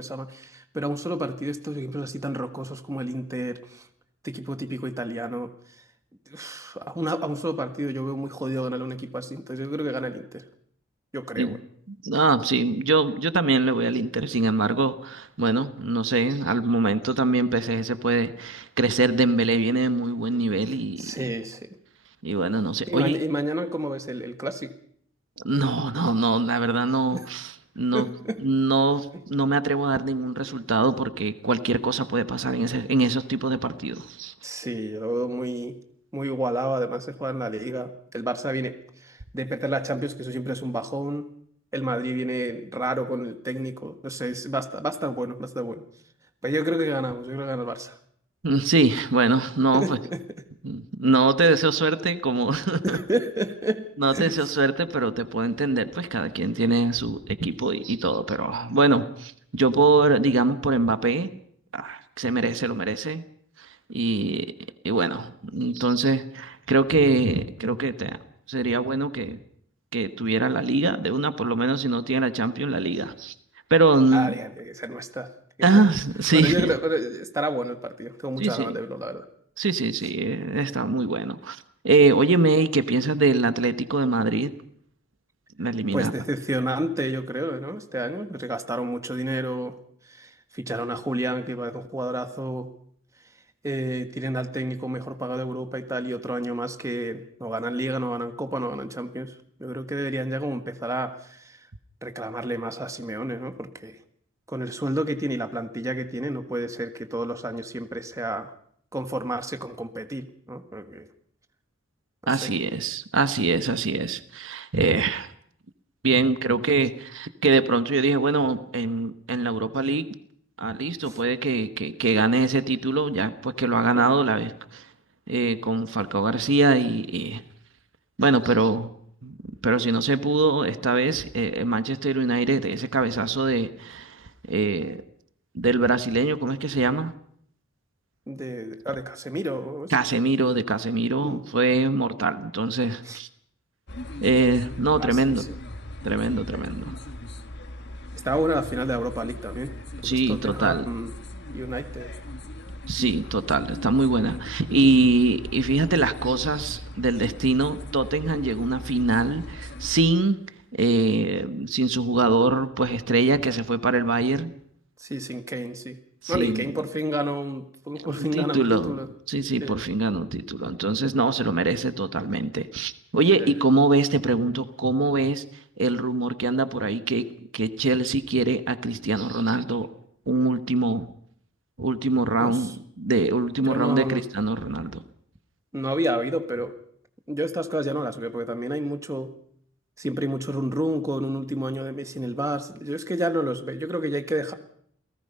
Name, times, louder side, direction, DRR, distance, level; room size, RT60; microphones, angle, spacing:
voice 1, 0.0-3.9 4.2-5.5 6.3-10.4 11.1-11.6 21.0-21.8 22.9-24.7 27.1-27.3 27.9-28.4 34.4-35.8 36.1-41.3 41.7-45.8 46.4-48.0 49.7-50.2 52.8-54.5 74.1-75.3 76.3-79.2 85.9-89.8 90.1-92.7 93.6-101.6 102.0-104.0 104.5-108.5 108.9-111.1 112.2-112.5 121.0-121.2 123.9-124.1 138.3-139.9 141.2-141.4 143.0-143.2 145.0-145.5 148.2-149.7 150.0-151.1 151.5-152.1 165.0-166.0 166.3-169.1 169.6-169.8 173.4-173.5 182.4-182.7 183.6-184.2 185.7-186.7 187.3-189.3 190.0-194.5, right 1 dB, 15° right, 8 dB, 1.5 m, -30 dB
voice 2, 12.0-21.1 22.2-23.1 25.4-28.1 28.4-34.3 48.4-50.0 50.6-53.0 54.0-61.3 61.7-63.2 63.9-64.5 64.8-68.2 68.5-69.4 69.9-73.3 73.7-74.3 75.6-76.7 78.4-78.8 79.6-84.5 85.6-86.1 112.3-115.3 116.0-120.0 120.6-124.8 125.3-127.4 128.2-128.9 129.2-129.3 129.6-135.0 135.5-137.1 139.9-143.3 144.2-145.5 146.0-146.9 150.0-150.9 152.9-160.4 160.8-164.5 166.2-166.7 168.0-168.9 169.3-175.4 175.8-177.2 177.5-179.9 180.3-181.1 181.8-182.7 183.0-185.0, right 3 dB, 85° right, 12 dB, 1.1 m, -23 dB
sound 1, 143.9-160.1, left 1 dB, 60° left, 1.6 m, -38 dB
29.0 x 18.0 x 5.5 m, 0.63 s
head